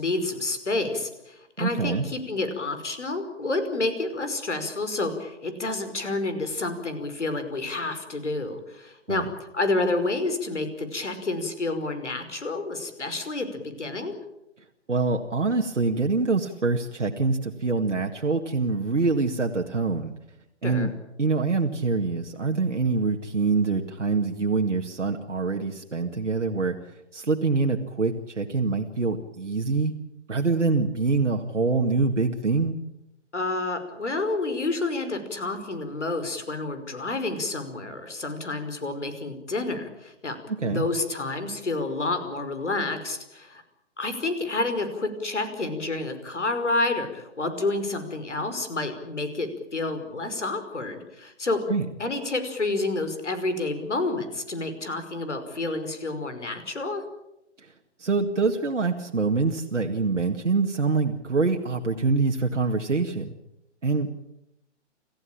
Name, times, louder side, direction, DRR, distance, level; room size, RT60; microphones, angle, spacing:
voice 1, 0.0-14.1 20.6-20.9 33.3-40.4 40.6-43.6 44.0-51.6 52.0-57.0, left 2 dB, 70° left, 9 dB, 5.2 m, -29 dB
voice 2, 1.6-2.0 9.1-9.2 14.9-20.1 20.6-20.9 21.2-26.8 27.1-29.9 30.3-32.8 40.5-40.8 51.7-51.9 57.6-57.7 58.0-63.3 63.8-64.2, right 3 dB, 80° right, 3 dB, 2.2 m, -25 dB
28.5 x 15.5 x 8.8 m, 0.89 s
figure-of-eight pair, 135°, 36 cm